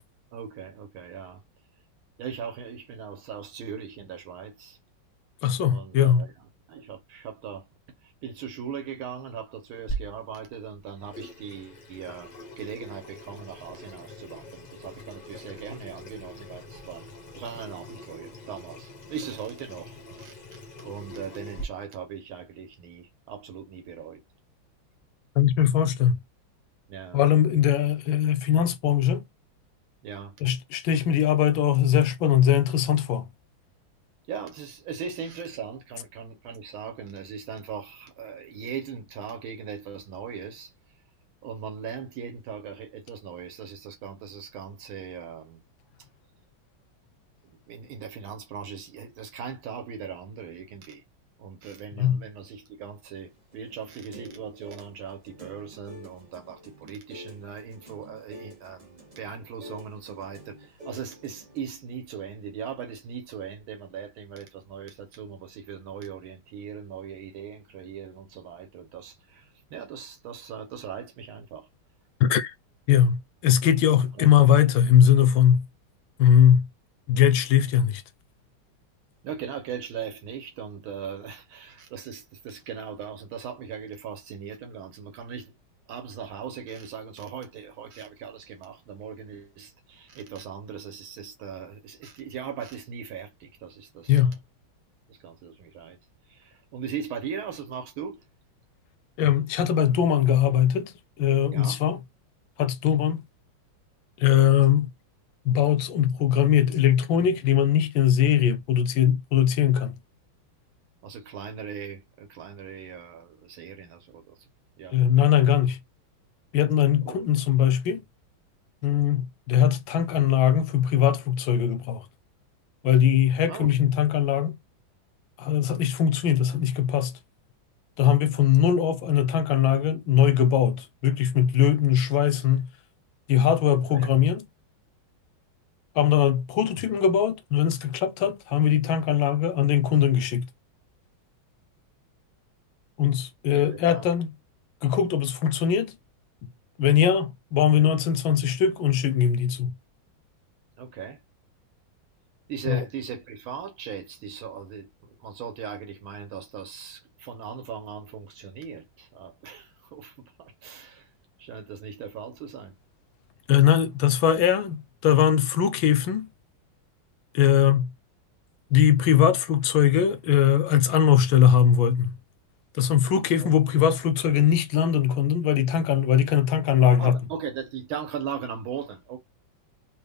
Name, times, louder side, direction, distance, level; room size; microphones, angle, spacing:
voice 1, 0.3-1.4 2.2-4.8 5.7-6.3 6.7-7.7 8.0-17.1 17.3-24.2 26.9-27.2 30.0-30.4 34.3-40.7 41.4-45.6 47.5-51.0 51.4-71.7 74.1-74.3 79.2-85.5 85.9-94.4 95.1-96.0 96.3-98.2 101.5-101.8 111.0-114.5 114.8-115.3 117.0-117.2 123.5-123.8 133.8-134.1 143.5-144.1 150.8-151.2 152.5-161.1 161.4-162.7 173.4-173.5 177.0-179.2, right 7 dB, 80° right, 1.6 m, -39 dB
voice 2, 5.4-6.2 25.4-26.2 27.1-29.2 30.4-33.2 52.0-52.2 72.2-72.5 72.9-75.6 76.2-76.7 77.1-78.0 94.1-94.4 99.2-100.9 101.2-102.0 102.6-103.2 104.2-104.9 105.5-109.9 114.9-115.8 116.5-118.0 118.8-122.0 122.8-124.5 125.4-127.1 128.0-132.7 133.3-134.4 136.0-140.5 143.0-144.3 144.8-145.9 146.8-149.7 152.7-152.8 163.5-166.3 167.3-167.9 168.7-172.1 172.8-177.2, left 9 dB, 75° left, 1.3 m, -21 dB
Water tap faucet / Sink (filling or washing), 9.9-21.6, right 1 dB, 45° left, 0.5 m, -42 dB
sound 1, 53.4-61.6, equal, 25° right, 1.1 m, -48 dB
3.6 x 3.4 x 2.2 m
omnidirectional pair, 2.3 m